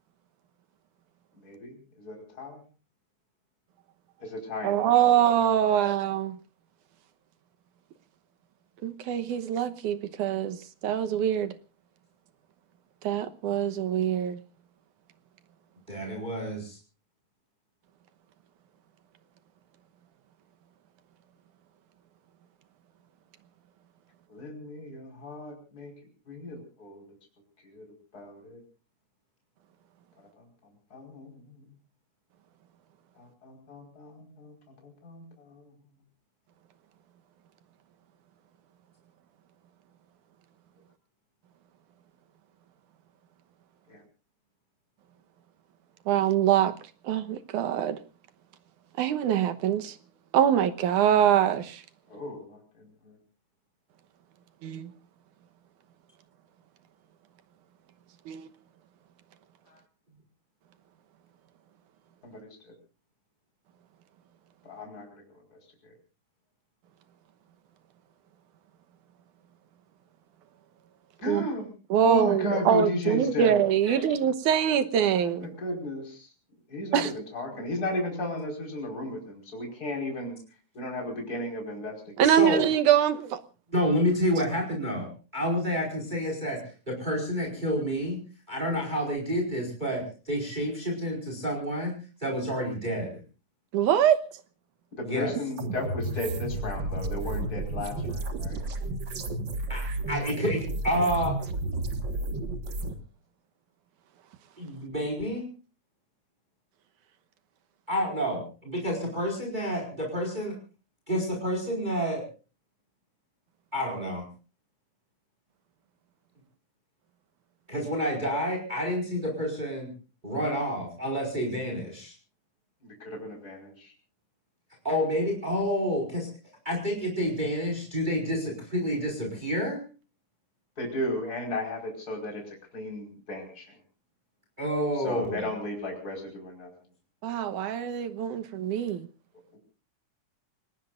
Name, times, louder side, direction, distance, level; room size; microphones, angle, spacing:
voice 1, 1.4-2.6 4.2-5.3 5.6-5.8 24.3-25.9 26.3-27.0 27.6-27.8 28.1-28.6 30.4-30.5 30.9-31.6 33.2-34.5 34.8-35.7 43.9-44.0 52.1-53.2 62.2-62.7 64.6-65.1 65.5-65.9 71.2-71.7 72.0-73.6 75.2-76.3 76.7-80.4 80.7-82.1 95.0-98.6 122.8-123.9 130.8-132.4 132.7-133.7 135.0-136.7 139.5-139.6, left 1 dB, 30° left, 5.5 m, -35 dB
voice 2, 4.6-6.4 8.8-10.6 10.8-11.5 13.0-14.4 46.1-46.8 47.0-48.0 49.0-50.0 50.3-51.8 54.6-54.9 58.3-58.5 71.3-71.4 71.9-75.5 76.9-77.1 82.2-83.4 93.7-94.2 137.2-139.1, right 9 dB, 85° right, 2.6 m, -24 dB
voice 3, 15.9-16.8 73.9-74.0 82.2-82.6 83.7-85.1 85.3-86.6 86.9-88.2 88.5-91.9 92.2-93.2 95.0-95.3 99.7-101.3 104.6-105.5 107.9-110.6 111.1-112.2 113.7-114.2 117.7-119.9 120.2-122.1 124.8-126.3 126.7-129.8 134.6-135.5, equal, 15° right, 5.3 m, -29 dB
sound 1, 95.6-102.9, right 2 dB, 45° right, 2.0 m, -32 dB
29.5 x 18.5 x 2.5 m
omnidirectional pair, 3.5 m